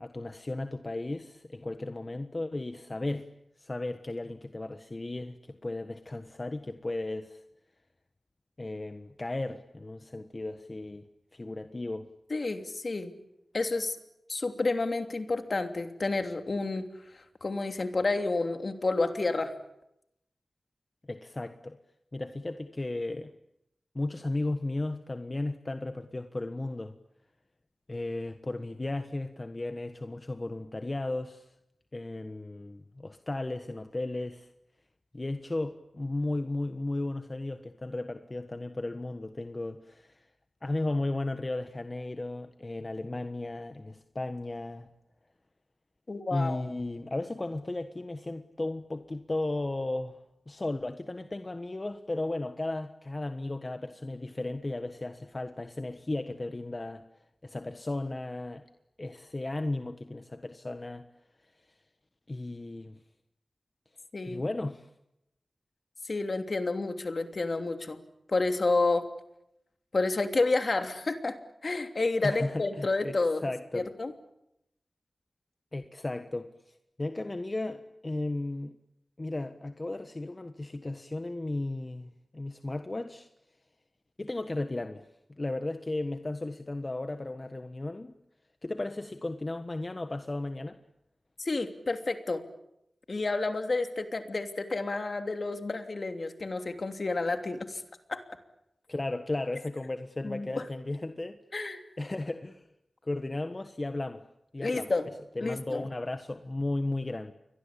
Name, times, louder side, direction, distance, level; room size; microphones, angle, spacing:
voice 1, 0.0-3.3 3.6-7.4 8.6-11.1 11.3-12.1 21.1-21.8 22.1-23.3 23.9-27.0 27.9-31.5 31.9-34.5 35.1-40.3 40.6-44.9 46.3-50.2 50.5-57.0 57.4-58.7 59.0-61.1 62.3-63.0 64.3-64.9 72.2-73.1 73.4-73.9 75.7-78.7 79.2-83.3 84.2-85.1 85.4-88.1 88.6-90.8 98.9-101.4 102.0-102.7 103.0-104.2 104.5-104.9 105.3-107.3, left 2 dB, 35° left, 1.4 m, -35 dB
voice 2, 12.3-13.1 13.5-14.0 14.3-16.8 17.4-19.5 46.1-46.6 64.1-64.4 66.0-68.0 68.3-69.1 69.9-71.4 71.6-73.4 73.7-74.1 91.4-92.4 93.1-97.8 98.1-98.2 100.2-100.6 101.5-101.8 104.6-105.1 105.4-105.8, left 3 dB, 55° left, 3.0 m, -30 dB
29.5 x 23.0 x 8.6 m
cardioid pair, 55°, 0 cm